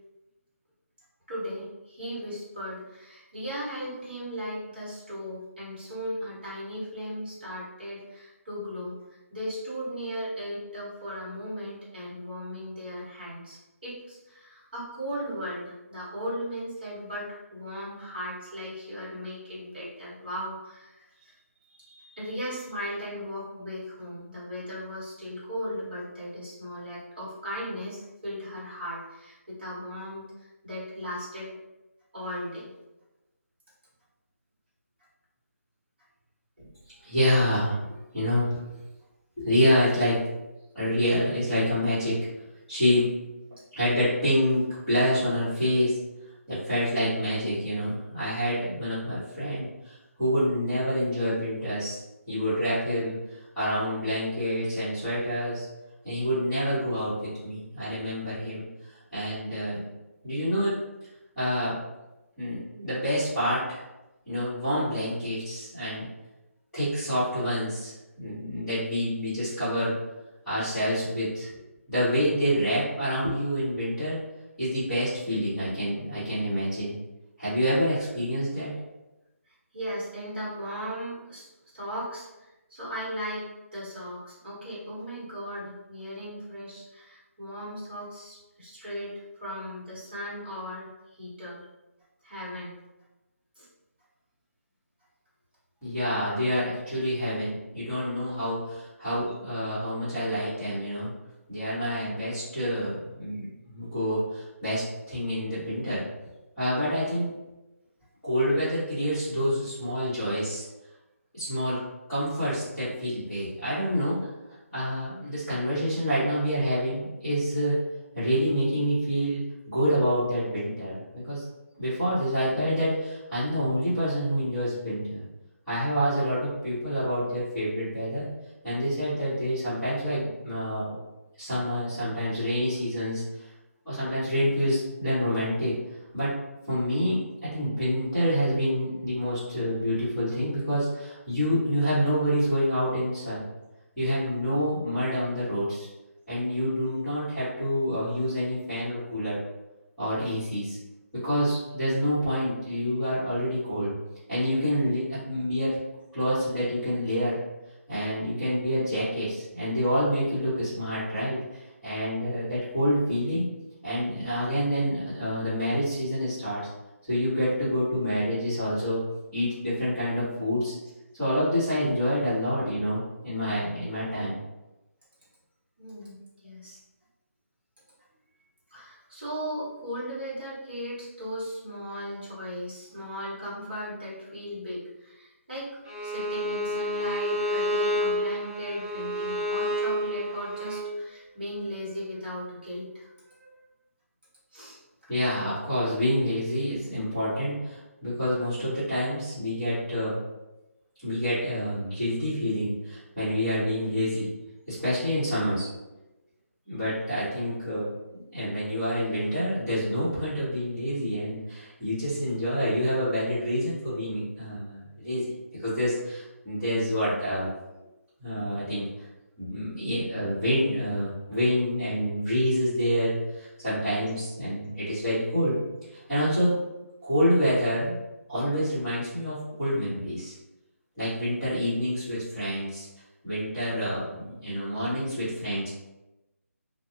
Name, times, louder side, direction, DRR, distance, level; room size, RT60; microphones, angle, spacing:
voice 1, 1.3-9.0 9.3-21.4 21.7-31.5 32.1-32.7 36.6-36.7 79.7-81.5 81.7-91.6 92.2-92.8 93.6-93.7 175.8-176.8 178.7-193.5 194.5-194.8, equal, 40° right, -8 dB, 1.1 m, -37 dB
voice 2, 37.0-38.6 39.4-40.2 40.7-42.2 42.7-43.1 43.7-45.9 46.5-52.0 52.3-53.2 53.5-55.7 56.0-58.6 59.1-59.9 60.2-60.8 61.3-61.8 62.4-63.8 64.2-66.1 66.7-70.0 70.4-71.5 71.9-74.2 74.6-76.9 77.4-78.7 95.8-101.1 101.5-106.0 106.6-107.3 108.2-110.6 111.3-111.8 112.1-114.3 114.7-117.8 118.1-121.4 121.8-125.2 125.7-128.2 128.6-131.0 131.4-133.5 133.8-135.7 136.1-136.3 136.7-143.5 143.9-145.9 146.3-149.4 150.0-150.8 151.1-153.9 154.3-155.8 156.1-157.4 157.9-163.5 163.8-166.6 167.1-169.0 169.3-170.7 171.2-174.4 195.1-200.2 201.0-204.3 204.7-205.7 206.7-215.3 215.6-217.5 218.2-218.9 219.4-225.5 225.9-226.5 227.0-228.0 228.3-230.3 231.0-232.9 233.2-235.7, equal, 5° left, -23 dB, 1.1 m, -27 dB
Bowed string instrument, 185.9-190.9, equal, 25° left, 0.4 m, -29 dB
2.5 x 2.3 x 2.7 m, 1.0 s
hypercardioid pair, 180°, 8 cm